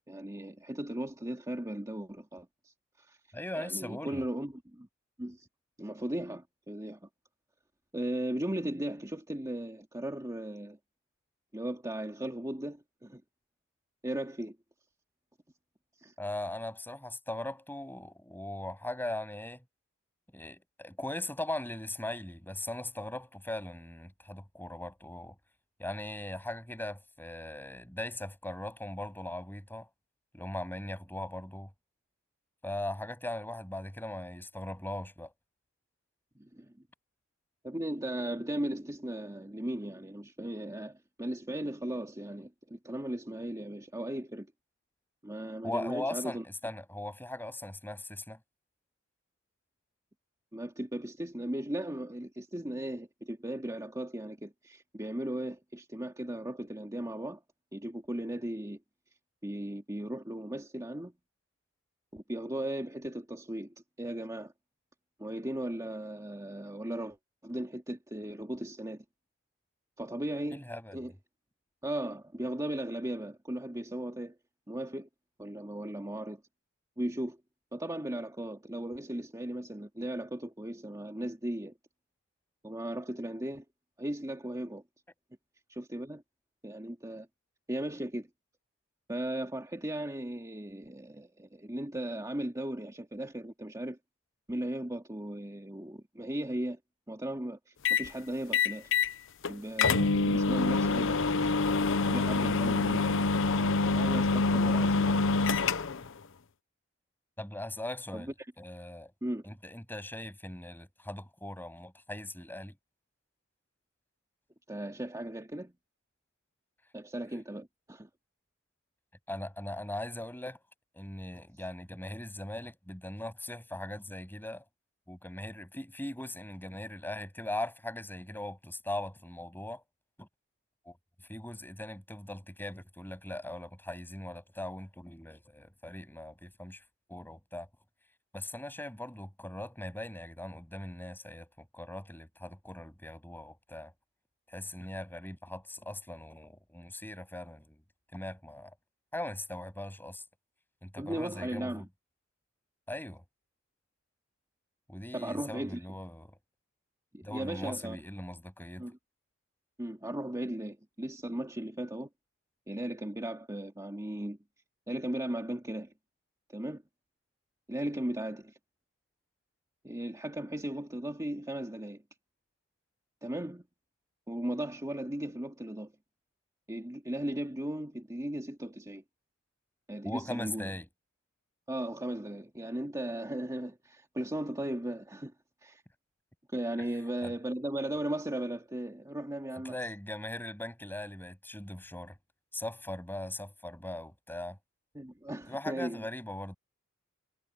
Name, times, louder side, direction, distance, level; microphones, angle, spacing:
voice 1, 0.1-3.2 3.5-4.9 5.2-5.5 5.8-7.0 7.9-10.8 11.5-13.2 14.0-14.6 16.0-16.1 36.4-36.7 37.6-44.5 45.2-46.4 50.5-57.4 57.7-58.8 59.4-61.1 62.1-64.5 65.2-67.2 67.4-69.0 70.0-70.6 70.9-71.1 71.8-74.4 74.7-75.1 75.4-76.4 77.0-77.4 77.7-81.7 82.6-83.6 84.0-84.8 85.7-86.2 86.6-87.3 87.7-88.3 89.1-94.0 94.5-96.8 97.1-98.9 99.5-101.2 102.1-103.2 103.6-105.2 108.1-108.5 109.2-109.6 114.7-115.7 116.9-118.1 151.0-151.9 155.1-155.8 157.1-158.0 158.8-159.0 159.8-162.1 162.7-164.4 164.9-165.9 166.5-166.8 167.7-168.6 169.8-172.0 173.2-173.6 174.3-175.9 176.7-179.0 179.9-180.7 181.7-185.3 185.6-185.8 186.5-189.8 194.9-196.1, right 1 dB, 15° right, 2.5 m, -37 dB
voice 2, 3.3-4.2 16.2-19.6 20.3-25.4 25.8-29.9 30.3-31.7 32.6-35.3 45.6-48.4 70.5-71.0 107.4-108.3 108.6-109.1 109.4-112.7 119.3-120.6 120.9-124.6 125.1-129.8 130.2-130.3 130.9-131.0 131.3-136.8 137.1-137.7 138.3-143.9 144.5-147.8 148.1-148.7 149.1-150.2 150.8-151.9 152.9-153.2 154.9-156.4 157.2-158.8 180.0-180.9 187.2-187.3 189.6-192.2 192.5-194.6 195.5-196.6, left 1 dB, 10° left, 7.7 m, -40 dB
sound 1, 97.9-98.1 98.5-99.1 99.4-99.5 99.8-106.1, left 3 dB, 60° left, 0.8 m, -26 dB
head